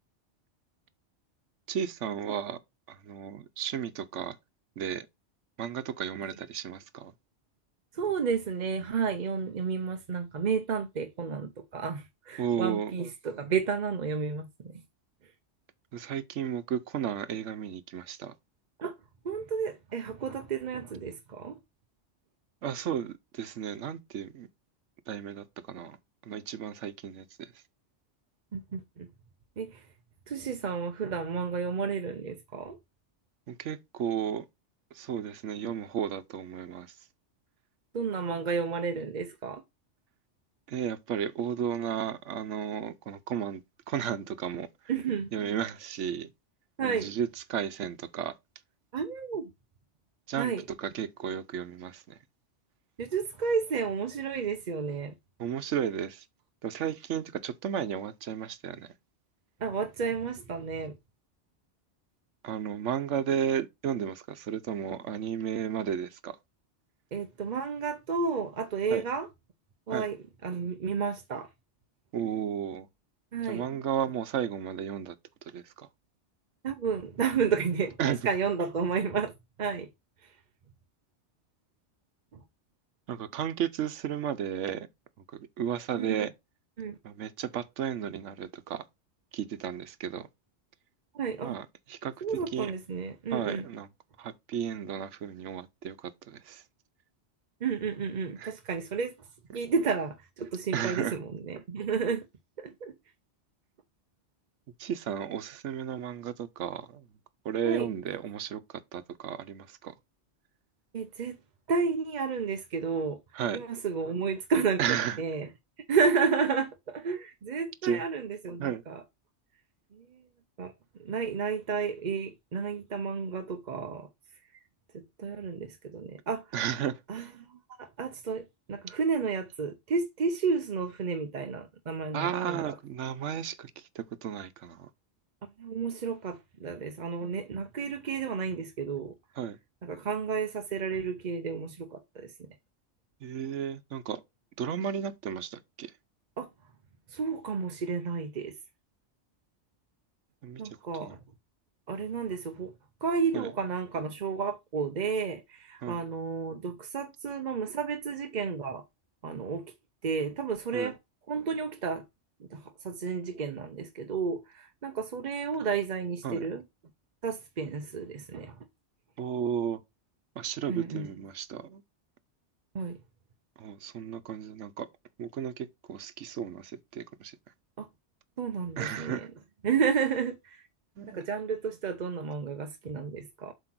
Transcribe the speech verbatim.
ちいさんは、あの、趣味とかで漫画とか読まれたりしますか？そうですね。はい。読ん、読みます。なんか、名探偵コナンとか、おワンピーおスとか、ベタなの読みますね。ー、最近僕コナン映画見に行きました。あ、本当で、え、函館のやつですか？あ、そうですね。なんていう題名だったかな。あの、一番最近のやつです。うんうんうん。え、トシさんは普段漫画読まれるんですか？結構、そうですね。読む方だと思います。どんな漫画読まれるんですか？で、やっぱり王道な、あの、このコマン、コナンとかもうん。読みますし、あの、呪はい。術廻戦とか、あ、ジャンプはい。とか結構よく読みますね。呪術廻戦面白いですよね。面白いです。でも最近とかちょっと前に終わっちゃいましたよね。あ、終わっちゃいましたね。あの、漫画で読んでますか、それともアニメまでですか？えっと、漫画と、あとはい。映画は、はい。あの、見ました。おお。じゃあはい。漫画はもう最後まで読んだってことですか？ 多分、多分とか言って、確かに読んだと思います。はい。なんか完結するまで、なんか噂うん。でうん。めっちゃバッドエンドになるとか聞いてたんですけど、はい。あ、まあ、比較そうだったん的、ですね。うんはい、うん。なんかハッピーエンドな風に終わってよかったです。うんうんうんうん。確かに、それ聞いてたら、ちょっと心配ですもんね。ちいさん、おすすめの漫画とか、これはい。読んで面白かったとかありますか？え、絶対にあるんですけど、はい。今すぐ思いつかなくって。絶対あるんですよ。なはい。んか、えーなんか泣い、泣いた、えー泣いた漫画とか、絶対あるんですけどね。あ、あー、あ、ちょっと、なんか船のやつ、テ、テシウスの船みたいな名前の本ああ、が、名前しか聞いたことないかな。あれ面白かったです。あのね、泣ける系ではないんですけど、はい。なんか考えさせられる系で面白かったですね。えー、なんか、ドラマになってましたっけ？あ、そうかもしれないです。見なんか、たことない。あれなんですよ。北海はい。道かなんかの小学校で、はい。あの、毒殺の無差別事件が、あの、起きて、多分そはい。れ、本当に起きた殺人事件なんですけど、なんかそれを題材にしはい。てるサスペンスですね。おー、あ、調べてみうんました。うん。はい。あ、そんな感じで、なんか、僕の結構好きそうな設定かもしれあ、そうなんですね。ない。なんかジャンルとしてはどんな漫画が好きなんですか？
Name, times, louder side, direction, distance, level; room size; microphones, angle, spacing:
voice 1, 1.7-2.6 2.9-4.4 4.8-5.1 5.6-7.1 12.4-12.9 15.9-18.3 22.6-24.5 25.1-26.0 26.3-27.5 33.5-34.4 34.9-36.9 40.7-43.6 43.9-44.7 45.3-46.3 46.8-48.3 50.3-50.5 50.8-52.2 55.4-56.2 56.6-58.9 62.4-66.3 68.9-69.0 69.9-70.1 72.1-72.9 73.5-75.1 75.5-75.9 78.0-78.3 83.1-84.9 85.6-86.3 87.0-88.8 89.3-90.3 91.4-92.8 93.3-93.9 94.2-96.6 98.4-98.5 99.5-99.6 100.7-101.2 104.8-107.0 107.4-108.6 108.9-109.9 113.3-113.6 114.8-115.2 117.8-118.0 118.6-118.8 126.5-127.0 132.1-134.9 137.2-137.4 139.4-139.6 143.2-144.2 144.6-145.9 150.4-150.6 151.0-151.1 153.3-153.5 155.8-156.0 160.7-160.9 166.2-166.4 169.2-169.8 170.4-171.8 173.6-174.9 175.2-177.4 178.8-179.3 181.0-181.2, right 9 dB, 90° right, 1.1 m, -33 dB
voice 2, 7.9-14.5 18.8-18.9 19.2-21.6 28.5-29.1 29.6-29.8 30.3-32.8 37.9-39.6 44.9-45.3 46.8-47.1 48.9-49.5 50.4-50.6 53.0-55.1 59.6-60.9 67.1-69.3 69.9-70.2 70.4-71.5 73.3-73.7 76.6-79.3 79.6-79.9 86.0-86.2 86.8-86.9 91.1-91.6 92.2-93.6 97.6-99.1 99.5-102.2 102.6-102.9 107.6-107.9 110.9-111.4 111.7-113.2 113.5-114.8 115.2-115.5 115.9-119.0 120.6-120.7 121.0-124.1 124.9-126.4 127.1-127.3 127.8-132.7 135.6-139.1 139.8-142.3 146.4-146.5 147.1-148.6 150.6-151.2 151.9-152.7 153.0-158.8 159.2-159.6 160.0-161.0 161.3-162.0 162.5-166.6 167.2-168.5 170.7-171.1 172.7-173.0 177.8-177.9 178.4-179.3 179.6-180.6 181.1-183.5, right 5 dB, 45° right, 0.7 m, -31 dB
7.7 x 3.0 x 6.0 m
omnidirectional pair, 1.2 m